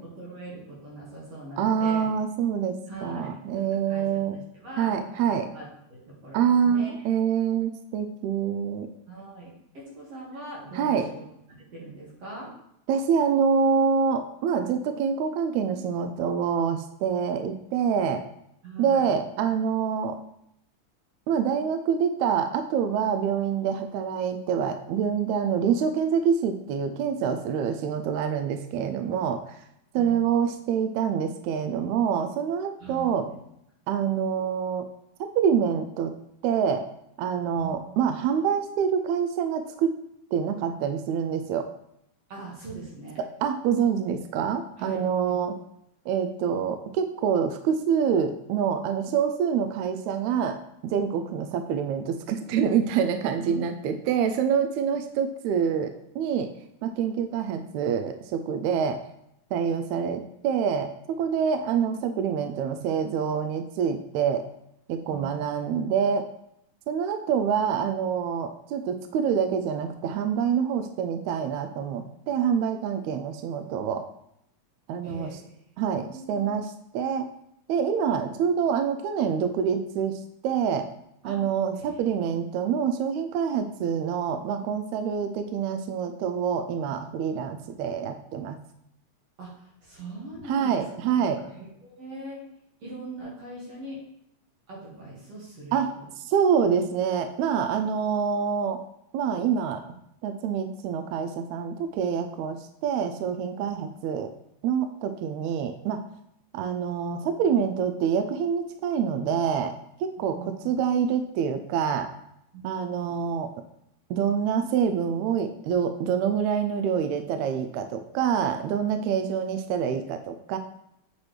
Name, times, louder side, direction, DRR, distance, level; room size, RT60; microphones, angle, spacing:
voice 1, 0.0-2.1 2.9-6.9 9.1-11.2 11.7-12.5 18.6-19.1 30.0-30.3 32.8-33.4 37.5-37.8 42.3-43.2 44.8-45.0 45.3-45.4 53.4-53.7 65.1-65.4 75.0-75.4 75.8-76.6 81.2-81.4 81.8-82.4 89.4-90.8 91.2-92.4 92.8-94.0 94.7-96.1 103.6-103.9 110.2-110.8 112.5-113.1, right 2 dB, 55° right, -5 dB, 2.8 m, -41 dB
voice 2, 1.6-4.4 4.8-5.5 6.3-8.9 10.8-11.1 12.9-18.2 18.8-20.2 21.3-29.4 29.9-33.3 33.9-34.9 35.2-36.2 36.4-36.9 37.2-40.0 40.3-41.7 43.2-45.5 46.1-56.5 56.8-59.0 59.5-64.5 64.9-66.3 66.9-74.1 74.9-75.3 75.8-77.3 77.7-80.9 81.3-88.6 90.5-91.4 95.7-95.9 96.3-98.8 99.1-99.8 100.2-104.3 104.6-106.0 106.5-109.7 110.0-112.1 112.6-113.5 114.1-120.6, right 7 dB, 80° right, 8 dB, 1.7 m, -26 dB
8.2 x 4.4 x 3.3 m, 0.77 s
omnidirectional pair, 3.6 m